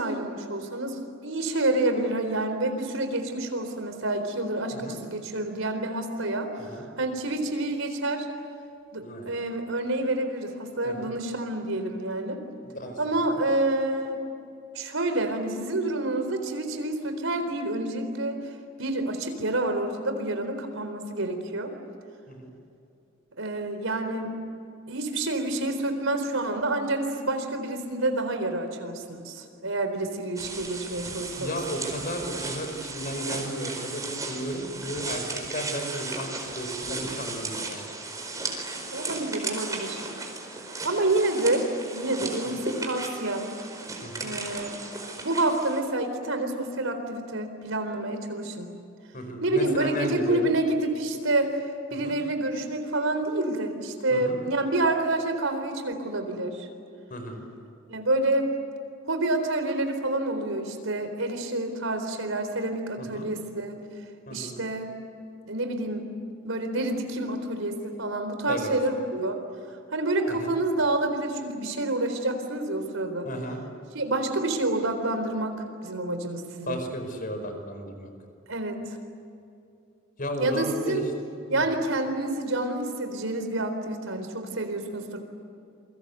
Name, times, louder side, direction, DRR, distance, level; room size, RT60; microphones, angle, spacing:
voice 1, 0.0-8.3 8.9-12.4 13.0-14.2 14.7-18.4 18.8-21.7 23.4-24.4 24.9-31.5 34.8-35.0 38.9-40.0 40.8-43.5 44.2-44.8 45.2-48.7 49.4-51.5 51.9-56.7 57.9-58.5 59.1-63.8 64.3-64.9 65.5-66.1 66.4-69.4 69.9-73.3 73.9-76.8 78.5-79.0 80.4-81.0 81.5-85.2, right 2 dB, 85° right, 7 dB, 4.1 m, -28 dB
voice 2, 12.7-13.4 22.3-22.5 31.4-37.8 44.0-44.3 49.1-50.4 52.0-52.1 54.1-54.4 57.1-57.4 63.0-63.3 64.3-64.6 68.5-68.7 70.4-70.5 73.2-73.6 76.6-78.1 80.2-81.0 81.5-81.6, equal, 45° left, 6 dB, 5.1 m, -34 dB
sound 1, 30.4-45.8, right 3 dB, 15° right, 4.7 m, -35 dB
28.5 x 24.0 x 8.2 m, 2.5 s
head